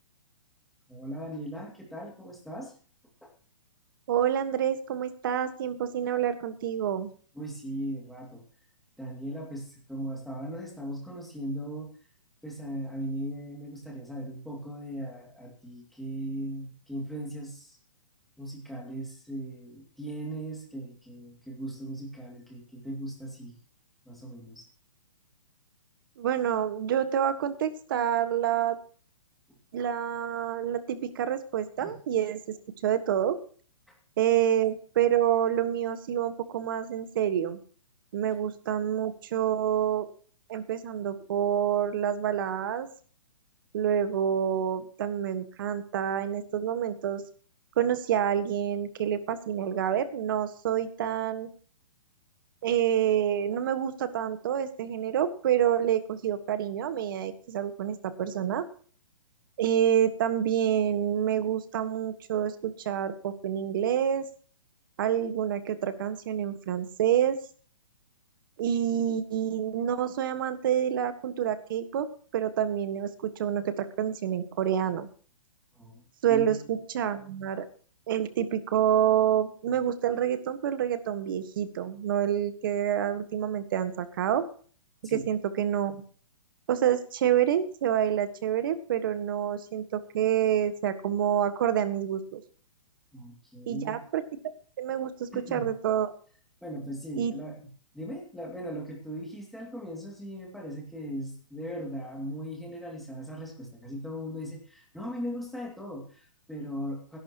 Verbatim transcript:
Hola Daniela, ¿qué tal? ¿Cómo estás? Hola Andrés, ¿cómo estás? Tiempo sin hablar contigo. Uy, sí, rato. Daniela, pues como hasta ahora nos estamos conociendo, pues a, a mí me, me gustaría saber un poco de a, a ti qué, qué influencias musicales eh, tienes, qué, qué, qué gustos musicales, qué, qué te gusta así, más o menos. Bueno, yo te voy a contestar la, la, la típica respuesta y es escucho de todo, eh, pero lo mío sí va un poco más en serio. Me gustan mucho, empezando por las baladas, luego también me encanta en estos momentos. Conocí a alguien que le fascina el gabber, no soy tan Eh, no me gusta tanto este género, pero le he cogido cariño a medida de que salgo con esta persona. Eh, también me gusta mucho escuchar pop en inglés, alguna que otra canción en francés. Y, y no soy amante de la cultura K-pop, pero también escucho una que otra canción en coreano. Ok. Suelo escuchar el típico, me gusta el reggaetón, pero el reggaetón viejito, no el que últimamente han sacado, que Sí. siento que no, o sea, es chévere, se baila chévere, pero no siento que sea como acorde a mis gustos. Ok. Y ya prácticamente me gusta escuchar de todo. Bueno, pues sí, Y la- dime, la- bueno, lo que tú dijiste al comienzo sí me parece que es de verdad muy generalizada esa respuesta. Casi todo el mundo dice, no, a mí me gusta de todo, pero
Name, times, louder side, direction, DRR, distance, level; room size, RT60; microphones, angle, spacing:
voice 1, 0.9-2.7 3.2-3.3 7.3-8.4 9.0-11.9 12.4-17.8 18.4-23.6 24.1-24.6 29.5-29.6 31.8-32.0 33.9-34.0 75.7-76.0 76.3-76.7 85.0-85.3 93.1-94.0 95.3-95.7 96.6-97.6 97.9-107.2, equal, ahead, -2 dB, 2.4 m, -38 dB
voice 2, 4.1-7.1 26.2-28.8 29.7-32.6 32.8-33.4 34.2-37.6 38.1-40.1 40.5-42.9 43.7-47.2 47.8-51.5 52.6-58.7 59.6-64.3 65.0-67.4 68.6-75.1 76.2-77.7 78.1-84.5 85.0-86.0 86.7-92.4 93.7-94.2 94.8-96.1 97.2-97.3, right 10 dB, 40° right, 11 dB, 1.5 m, -27 dB
20.0 x 11.5 x 3.0 m, 0.43 s
hypercardioid pair, 170°, 17 cm